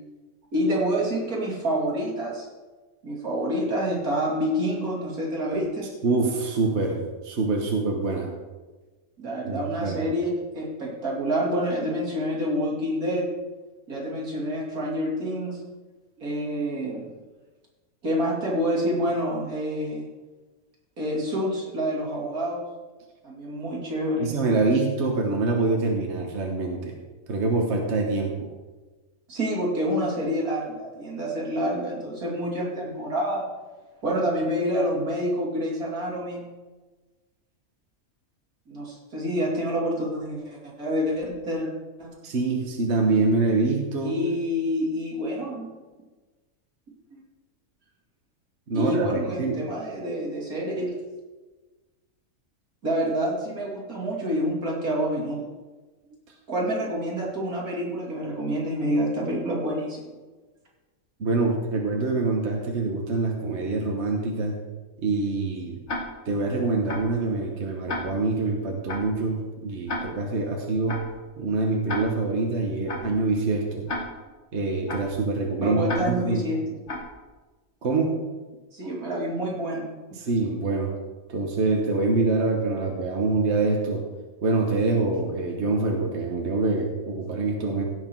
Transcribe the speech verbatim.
Y te puedo decir que mis favoritas, mis favoritas está Vikingos, no sé si te la viste. Uf, súper, súper, súper buena. La verdad, una Claro. serie espectacular. Bueno, ya te mencioné The Walking Dead, ya te mencioné Stranger Things. Eh, ¿qué más te puedo decir? Bueno, eh, eh, Suits, la de los abogados, también muy Esa me chévere. la he visto, pero no me la he podido terminar realmente. Creo que por falta de tiempo. Sí, porque es una serie larga, tiende a ser larga, entonces muchas temporadas. Bueno, también me vi a los médicos, Grey's Anatomy. No sé si ya tenido la oportunidad de ver. Sí, sí, también me la he visto. Y, y bueno, No, y la bueno, verdad en que tema de, de, de series, la verdad sí me gusta mucho y es un plan que hago a menudo. ¿Cuál me recomiendas tú? Una película que me recomiendas y me digas, esta película es buenísima. bueno, recuerdo que me contaste que te gustan las comedias románticas y te voy a recomendar una que me, que me marcó a mí, que me impactó mucho y creo que hace- ha sido una de mis películas favoritas y es Año Bisiesto. Eh, te la súper Pero recomiendo cuéntame muy mucho. bien. ¿Cómo? Sí, yo me la vi muy buena. Sí, bueno, entonces te voy a invitar a que nos la veamos un día de esto. Bueno, te dejo, eh, Jonfer, porque me tengo que ocupar en este momento.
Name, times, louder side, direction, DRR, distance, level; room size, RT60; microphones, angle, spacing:
voice 1, 0.5-2.5 3.0-5.9 9.2-13.3 13.9-15.6 16.2-17.1 18.0-20.0 21.0-22.6 23.2-24.3 29.3-33.5 34.0-36.4 38.7-41.7 42.0-42.1 44.0-45.8 47.1-47.2 48.7-51.0 52.8-55.5 56.5-60.1 75.6-76.6 78.7-79.8, equal, 80° right, -3 dB, 3.1 m, -27 dB
voice 2, 6.0-8.3 9.5-10.1 24.2-27.0 27.3-28.5 42.2-44.2 48.7-49.6 61.2-64.6 65.0-65.8 66.2-71.1 71.4-73.9 74.5-76.5 77.8-78.2 80.1-80.9 81.3-84.0 84.4-87.9, right 3 dB, 50° right, 1 dB, 1.5 m, -25 dB
Tick-tock, 65.9-66.4 66.9-67.2 67.9-68.4 68.9-69.2 69.9-70.4 70.9-71.2 71.9-72.4 72.9-73.2 73.9-74.4 74.9-75.2 75.9-76.4 76.9-77.2, left 2 dB, 50° left, 1.9 m, -34 dB
16.5 x 6.4 x 4.6 m, 1.3 s
omnidirectional pair, 1.5 m